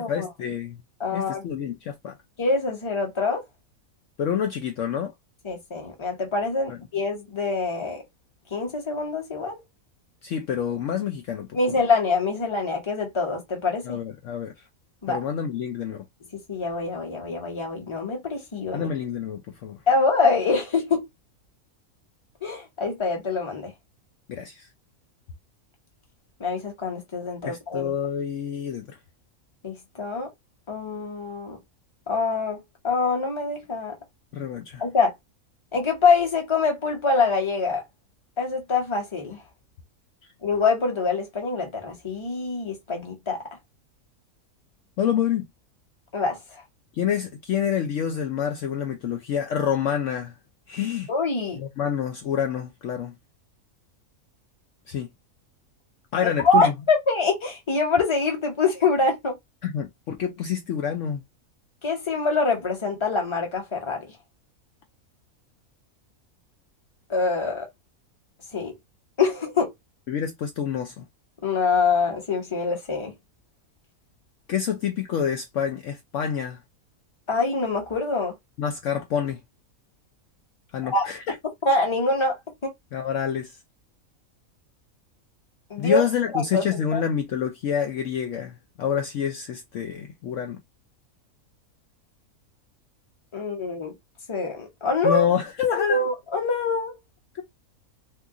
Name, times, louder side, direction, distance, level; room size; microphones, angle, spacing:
voice 1, 0.0-0.8 1.1-2.1 4.2-5.1 6.7-6.8 10.2-11.6 13.8-14.5 15.1-16.0 18.7-19.8 24.3-24.7 27.4-29.0 34.3-34.8 45.0-45.5 46.9-50.4 50.7-51.1 51.6-53.1 54.9-55.1 56.1-56.7 59.6-61.2 70.1-71.0 74.5-76.6 78.6-79.4 80.7-81.3 82.9-83.5 85.8-90.6 95.0-96.1 97.3-97.4, left 8 dB, 65° left, 0.9 m, -27 dB
voice 2, 1.0-1.4 2.4-3.4 5.4-8.0 8.5-9.6 11.5-14.0 15.0-15.2 16.5-18.9 19.9-21.0 22.4-23.7 26.4-27.9 29.6-30.3 30.7-31.6 32.1-32.6 32.8-33.9 34.8-35.1 35.7-37.8 38.4-39.4 40.4-43.4 46.1-46.6 51.1-51.6 56.4-59.4 61.8-64.1 67.1-67.7 68.5-68.7 69.2-69.7 71.4-73.1 77.3-78.3 80.8-81.1 81.6-82.4 85.7-86.0 86.3-86.6 86.9-87.0 93.3-93.9 94.3-95.3 95.7-96.9, left 4 dB, 20° left, 1.0 m, -25 dB
2.8 x 2.5 x 3.6 m
omnidirectional pair, 1.5 m